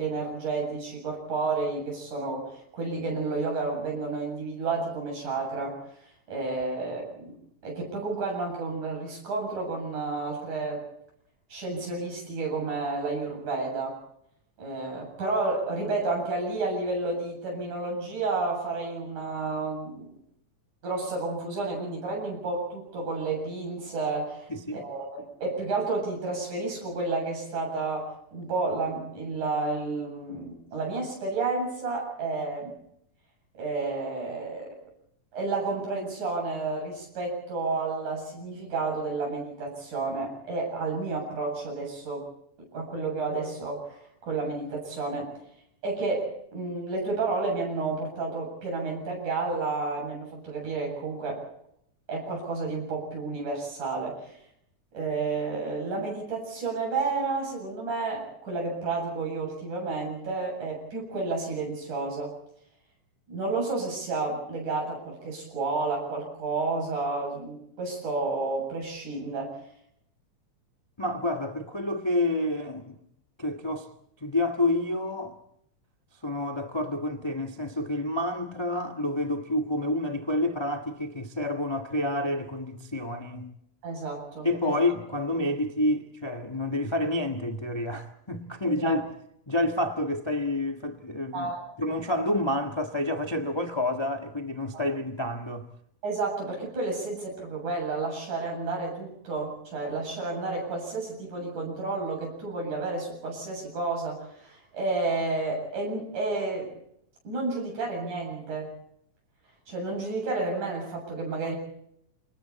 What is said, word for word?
energetici, corporei, che sono quelli che nello yoga vengono individuati come chakra, eh, e che poi comunque hanno anche un riscontro con altre scienze olistiche come l'Ayurveda. Eh, però ripeto, anche lì a livello di terminologia farei una grossa confusione, quindi prendi un po' tutto con le pinze, Sì, sì. eh, e più che altro ti trasferisco quella che è stata un po' la, il- il- la mia esperienza e, e- e la comprensione rispetto al significato della meditazione e al mio approccio adesso, a quello che ho adesso con la meditazione. E che mh, le tue parole mi hanno portato pienamente a galla, mi hanno fatto capire che comunque è qualcosa di un po' più universale. Eh, la meditazione vera, secondo me, quella che pratico io ultimamente, è più quella silenziosa. Non lo so se sia legata a qualche scuola, a qualcosa, questo prescinde. Ma guarda, per quello che, che- che ho studiato io, sono d'accordo con te, nel senso che il mantra lo vedo più come una di quelle pratiche che servono a creare le condizioni. E Esatto, poi esatto. quando mediti, cioè, non devi fare niente in teoria. Quindi già, il Esatto. già il fatto che stai fa- ehm, Ah, pronunciando un mantra, stai già facendo qualcosa e quindi non stai meditando. esatto, perché poi l'essenza è proprio quella, lasciare andare tutto, cioè lasciare andare qualsiasi tipo di controllo che tu voglia avere su qualsiasi cosa e, e- e non giudicare niente, cioè non giudicare nemmeno il fatto che magari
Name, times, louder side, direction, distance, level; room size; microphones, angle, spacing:
voice 1, 0.0-5.8 6.3-7.4 7.6-10.8 11.5-14.0 14.6-20.1 20.8-32.8 33.6-34.7 35.3-42.3 42.7-45.3 45.8-51.4 52.1-54.4 54.9-62.3 63.3-69.5 83.8-84.7 88.8-89.0 91.3-91.6 94.7-94.8 96.0-106.7 107.2-108.7 109.7-111.6, right 3 dB, 75° right, 9.4 m, -31 dB
voice 2, 24.5-24.9 71.0-73.0 73.4-73.9 74.2-75.3 76.2-83.5 84.4-89.0 89.5-91.5 91.8-95.7, left 1 dB, 15° left, 0.9 m, -29 dB
28.5 x 26.5 x 4.3 m
omnidirectional pair, 3.5 m